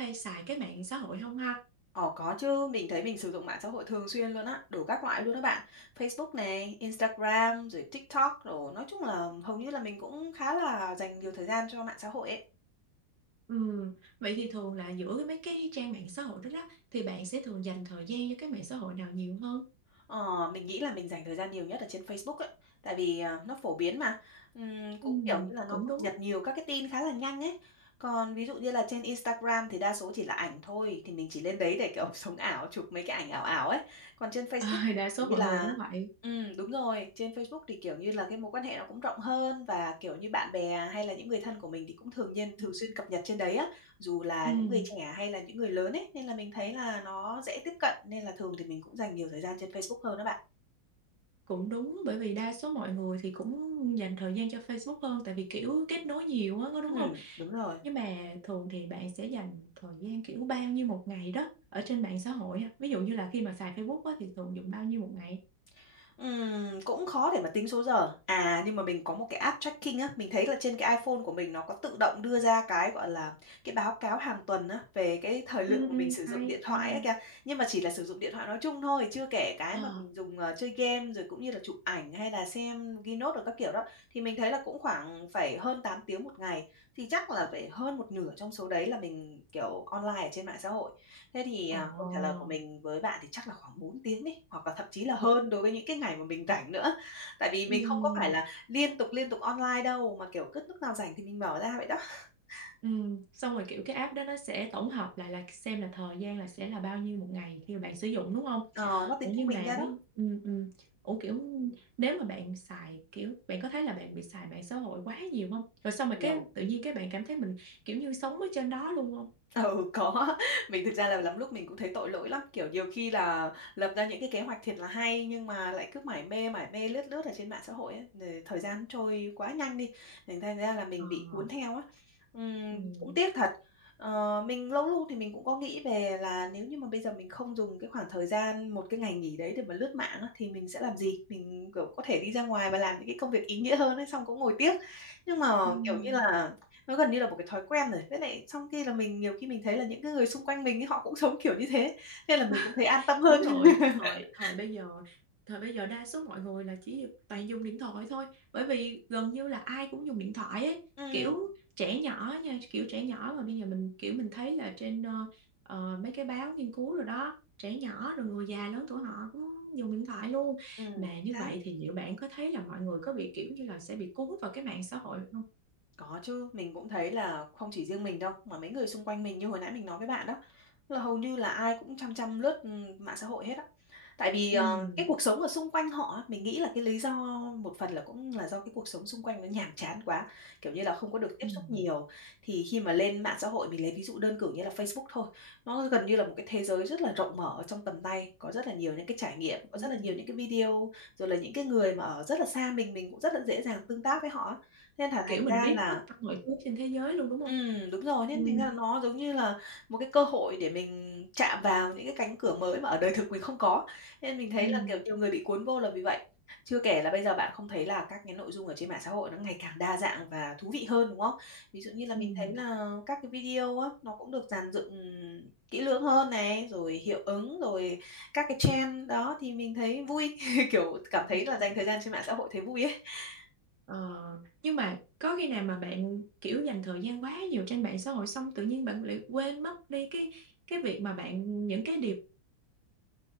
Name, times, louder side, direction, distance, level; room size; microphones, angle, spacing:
voice 1, 0.0-1.6 13.5-13.9 14.2-16.6 16.9-19.7 25.0-26.1 34.6-36.1 42.6-42.7 44.4-44.8 51.5-57.4 57.8-65.4 75.7-77.0 79.7-80.0 91.7-92.5 97.7-98.3 102.8-110.7 111.0-119.3 131.0-131.5 132.7-133.2 145.6-146.2 152.5-152.7 153.3-153.7 154.0-155.2 155.5-160.8 161.1-165.3 165.7-167.3 167.6-175.4 184.5-185.1 191.4-191.9 199.7-200.2 205.3-207.5 208.3-208.7 214.6-215.0 222.1-222.6 231.3-231.4 233.9-242.1, right 5 dB, 55° right, 2.3 m, -35 dB
voice 2, 1.9-12.4 20.1-22.5 22.8-27.7 28.0-34.6 35.2-35.7 36.2-50.3 56.9-57.8 65.8-86.6 87.0-94.6 94.9-102.7 108.8-109.9 116.2-116.4 119.5-131.8 132.3-133.5 133.8-154.5 161.0-161.3 170.8-171.1 171.3-171.5 176.0-183.6 183.9-206.0 207.5-216.2 216.5-233.5, left 3 dB, 45° left, 1.1 m, -33 dB
9.2 x 3.8 x 4.0 m
omnidirectional pair, 2.1 m